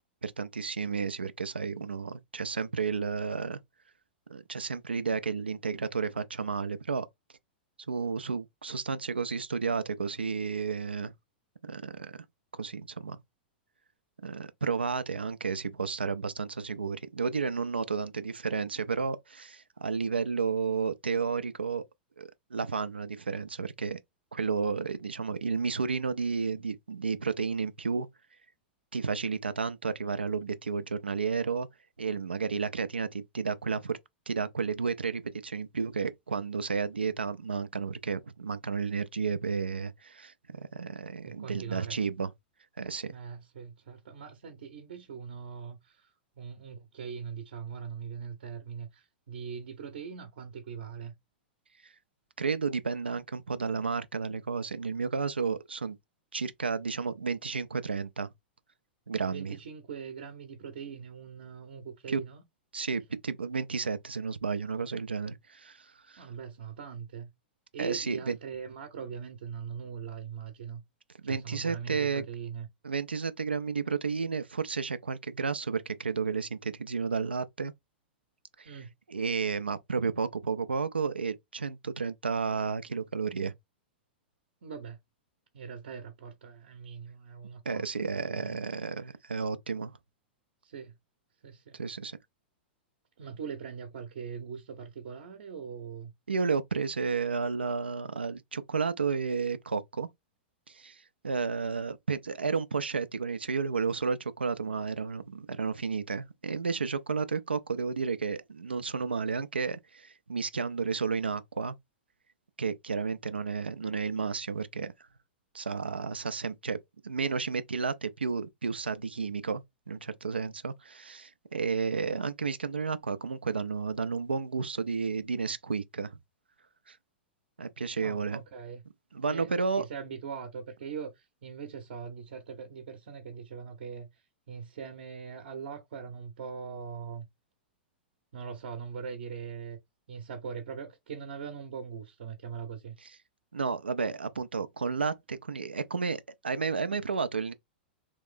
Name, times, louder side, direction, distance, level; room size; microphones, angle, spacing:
voice 1, 0.2-3.6 4.3-7.1 7.9-11.1 11.6-12.1 12.5-13.2 14.2-21.8 22.2-24.0 24.3-28.1 28.9-31.7 32.0-34.0 34.3-42.3 42.8-43.1 52.4-56.0 56.3-58.3 59.1-59.6 62.1-62.2 62.7-66.2 67.8-68.3 71.2-72.2 72.8-77.7 78.6-78.7 79.1-83.5 87.7-89.9 91.7-92.2 96.3-100.1 100.7-111.8 112.6-114.9 115.5-116.8 117.0-126.2 126.9-127.0 127.6-128.4 129.1-129.8 143.5-147.5, right 5 dB, 85° right, 0.4 m, -32 dB
voice 2, 41.2-42.0 43.1-51.1 59.3-62.4 66.2-67.3 67.7-70.8 71.2-72.7 78.6-78.9 84.6-85.0 85.5-88.6 90.6-90.9 91.4-91.8 93.2-96.1 128.0-128.8 129.2-129.5 129.8-137.2 138.3-139.8 140.1-143.0, right 6 dB, 60° right, 0.8 m, -41 dB
3.2 x 3.0 x 3.6 m
figure-of-eight pair, 100°, 6 cm